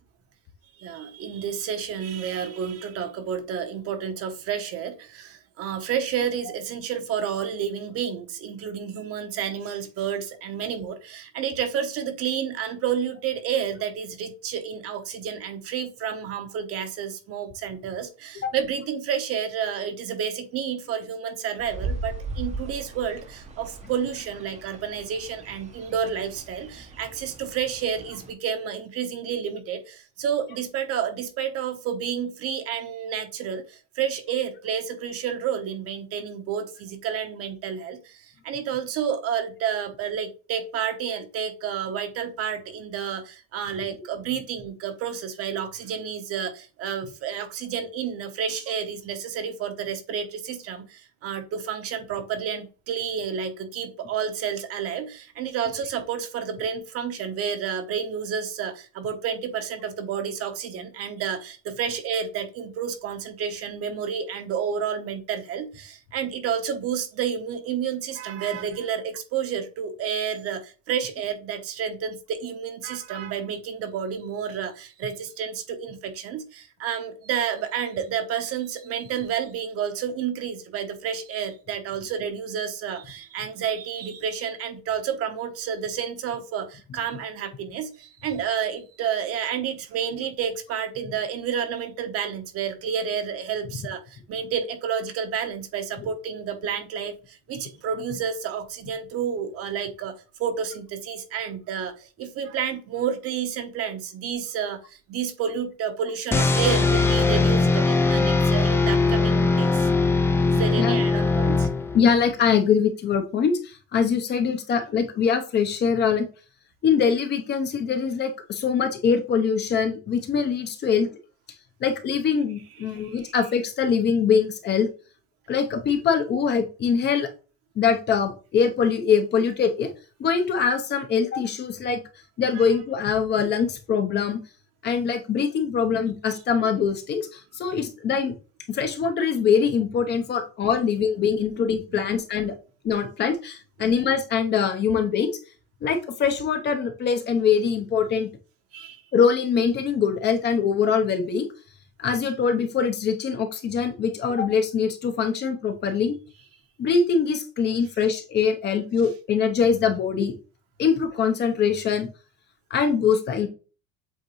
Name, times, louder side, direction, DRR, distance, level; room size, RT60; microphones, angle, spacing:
voice 1, 0.8-100.1 100.4-109.9 110.4-111.7 122.9-123.4 132.5-132.7 141.9-142.1 143.8-143.9 148.7-149.0, right 8 dB, 45° right, 8 dB, 1.0 m, -30 dB
sound 1, 21.6-28.3, right 3 dB, 20° right, 0.7 m, -37 dB
sound 2, 106.3-112.2, left 3 dB, 10° left, 0.4 m, -21 dB
voice 2, 111.9-116.3 116.8-121.1 121.8-124.9 125.5-127.3 127.8-129.9 130.2-132.0 132.4-134.4 134.8-137.3 137.6-138.3 138.7-142.6 142.8-145.3 145.8-148.3 149.1-151.5 152.0-156.2 156.8-160.3 160.8-162.1 162.7-163.5, left 6 dB, 35° left, 6 dB, 0.7 m, -23 dB
7.9 x 3.9 x 3.0 m, 0.35 s
cardioid pair, 170°, 31 cm